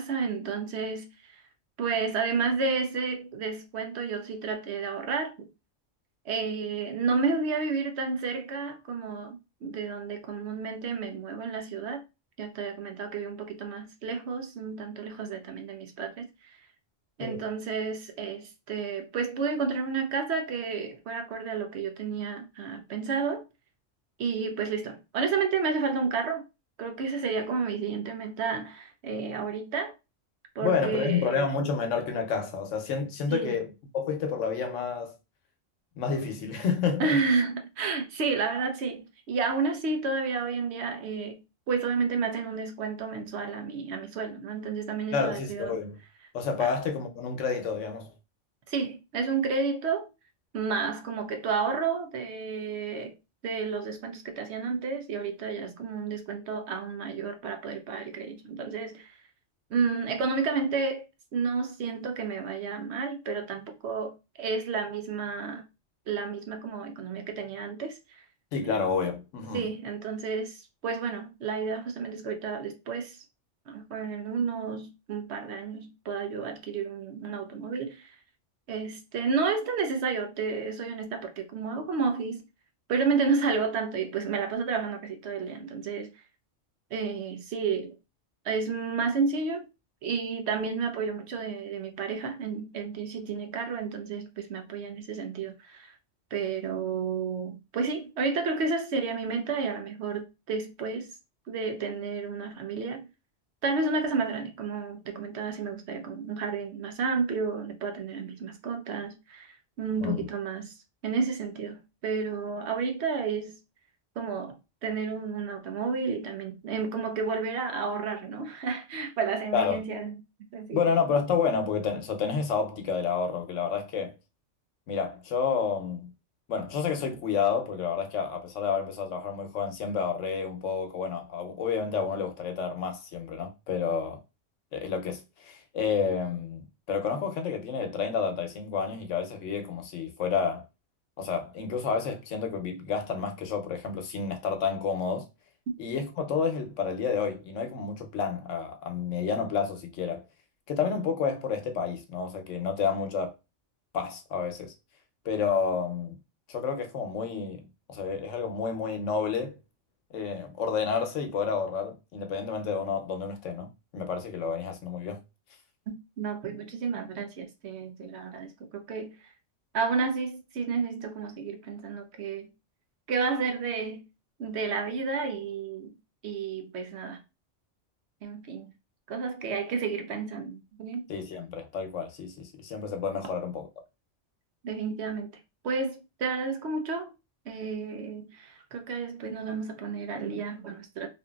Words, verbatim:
Entonces, pues además de ese descuento yo sí traté de ahorrar. Eh, no me fui a vivir tan cerca como de donde comúnmente me muevo en la ciudad. Ya te había comentado que vivo un poquito más lejos, un tanto lejos de, también de mis padres. Entonces, este, pues pude encontrar una casa que fuera acorde a lo que yo tenía uh, pensado. Y pues listo. Honestamente me hace falta un carro. Creo que esa sería como mi siguiente meta eh, ahorita. Bueno, pero es un Porque problema mucho menor que una casa. O sea, sien- siento sí. que vos fuiste por la vía más, más difícil. Sí, la verdad sí. Y aún así, todavía hoy en día, eh, pues obviamente me hacen un descuento mensual a mi, a mi sueldo, ¿no? Entonces también eso Claro, ha sí, sí, sido, obvio. O sea, ah, pagaste como con un crédito, digamos. sí, es un crédito más como que tu ahorro de, de los descuentos que te hacían antes y ahorita ya es como un descuento aún mayor para poder pagar el crédito. Entonces, mm, económicamente no siento que me vaya mal, pero tampoco es la misma, la misma como economía que tenía antes. Sí, claro, obvio. Ujú. Sí, entonces, pues bueno, la idea justamente es que ahorita después, a lo mejor en unos un par de años, pueda yo adquirir un, un automóvil. Este, no es tan necesario, te soy honesta, porque como hago como office, pues realmente no salgo tanto y pues me la paso trabajando casi todo el día. Entonces, eh, sí, es más sencillo y también me apoyo mucho de, de mi pareja, en, en ti sí tiene carro, entonces pues me apoya en ese sentido. Pero, pues sí, ahorita creo que esa sería mi meta y a lo mejor después de tener una familia, tal vez una casa más grande, como te comentaba, sí me gustaría con un jardín más amplio, donde pueda tener a mis mascotas, un Mm. poquito más en ese sentido. Pero ahorita es como tener un, un automóvil y también em, como que volver a ahorrar, ¿no? Para las Claro. emergencias. Bueno, Así. no, pero está bueno porque tenés, o tenés esa óptica del ahorro, que la verdad es que, mira, yo, mm, bueno, yo sé que soy cuidado, porque la verdad es que a a pesar de haber empezado a trabajar muy joven, siempre ahorré un poco, bueno, a- obviamente a uno le gustaría tener más siempre, ¿no? Pero es lo que es. Eh, pero conozco gente que tiene treinta, treinta y cinco años y que a veces vive como si fuera, o sea, incluso a veces siento que vi- gastan más que yo, por ejemplo, sin estar tan cómodos. Y es como todo es el- para el día de hoy, y no hay como mucho plan a, a mediano plazo siquiera. Que también un poco es por este país, ¿no? O sea, que no te da mucha paz a veces. Pero mm, yo creo que es como muy, o sea, es algo muy, muy noble eh, ordenarse y poder ahorrar independientemente de uno, donde uno esté, ¿no? Me parece que lo venís haciendo muy bien. No, pues muchísimas gracias, te, te lo agradezco. Creo que aún así sí necesito como seguir pensando qué, qué va a ser de, de la vida y, y pues nada, en fin, cosas que hay que seguir pensando, ¿sí? Sí, siempre, tal cual, sí, sí, sí. Siempre se puede mejorar un poco. Definitivamente. Pues te agradezco mucho. eh, creo que después nos vamos a poner al día con nuestra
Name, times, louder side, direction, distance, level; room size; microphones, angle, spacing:
voice 1, 0.0-1.3 1.8-5.5 6.3-12.0 12.4-16.3 17.2-23.4 24.2-26.4 26.8-29.9 30.6-31.5 33.3-33.5 37.0-41.4 41.7-45.8 46.6-46.7 48.7-50.1 50.5-53.2 53.4-59.1 59.7-61.1 61.3-64.1 64.4-65.6 66.1-68.2 68.6-68.8 69.5-73.2 73.7-78.1 78.7-82.4 82.9-86.1 86.9-88.0 88.4-89.7 90.0-96.0 96.3-101.1 101.5-103.1 103.6-110.7 111.0-113.6 114.2-120.1 120.5-120.8 165.9-169.1 169.7-172.5 173.1-174.1 174.4-175.9 176.2-177.2 178.2-178.7 179.1-181.1 184.6-185.3 185.6-187.1 187.5-191.1, right 5 dB, 65° right, 0.9 m, -31 dB
voice 2, 30.6-35.1 36.0-37.2 45.1-46.0 46.3-48.1 68.5-69.7 110.0-110.2 119.5-119.8 120.7-124.1 124.9-126.1 126.5-134.2 134.7-140.6 141.2-145.2 145.8-150.2 150.7-153.3 153.9-154.7 155.2-156.2 156.5-159.6 160.1-165.2 181.1-183.7, left 6 dB, 85° left, 1.0 m, -30 dB
2.6 x 2.6 x 2.3 m
omnidirectional pair, 1.2 m